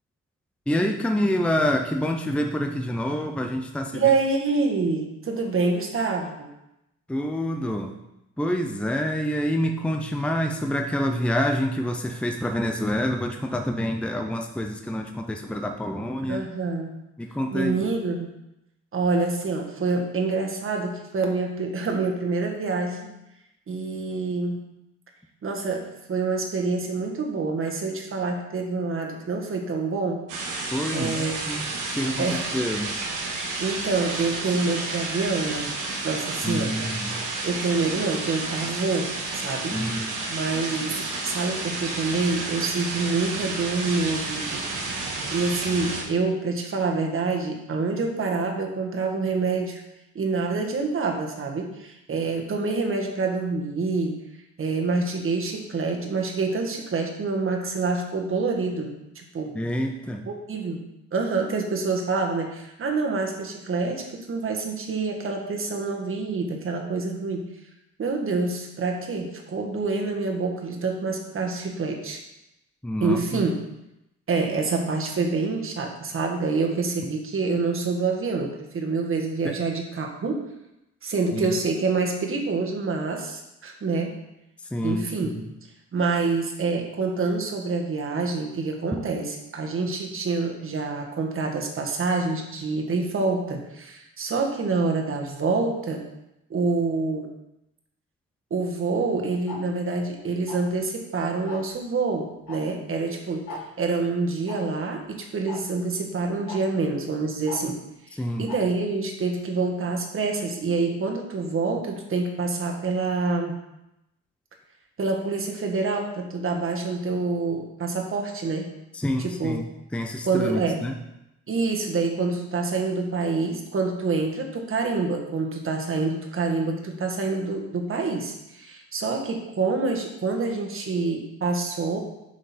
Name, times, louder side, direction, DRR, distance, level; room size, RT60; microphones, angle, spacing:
voice 1, 0.7-4.1 7.1-7.9 8.4-16.4 17.2-17.9 30.7-32.9 36.4-37.2 39.7-40.1 42.1-42.2 59.5-60.2 72.8-73.4 79.4-79.6 81.3-81.6 84.7-85.5 108.1-108.5 118.9-120.9, equal, 5° left, 4 dB, 0.7 m, -27 dB
voice 2, 3.9-6.5 16.3-17.0 17.5-18.3 18.9-23.1 23.7-24.6 25.4-30.2 30.9-31.3 32.2-32.5 33.6-35.7 36.0-36.7 37.4-39.8 40.3-44.6 45.3-49.8 50.1-54.2 54.6-59.6 60.3-60.8 61.1-67.5 68.0-72.2 73.0-73.5 74.3-80.4 81.0-84.1 84.8-85.3 85.9-96.0 96.5-97.3 98.5-103.4 103.8-107.8 108.0-113.6 115.0-118.7 119.2-119.6 120.2-120.8 121.5-132.0, right 3 dB, 45° right, 2 dB, 1.5 m, -27 dB
sound 1, 30.3-46.0, right 3 dB, 85° right, 1.5 m, -31 dB
Tick-tock, 99.5-99.6 100.5-100.8 101.5-101.7 102.5-102.6 102.9-103.0 103.5-103.6 104.5-104.6 105.5-105.6 106.5-106.6 107.5-107.6 108.5-108.6, left 2 dB, 85° left, 3.1 m, -36 dB
7.6 x 5.3 x 4.3 m, 0.89 s
cardioid pair, 90°, 30 cm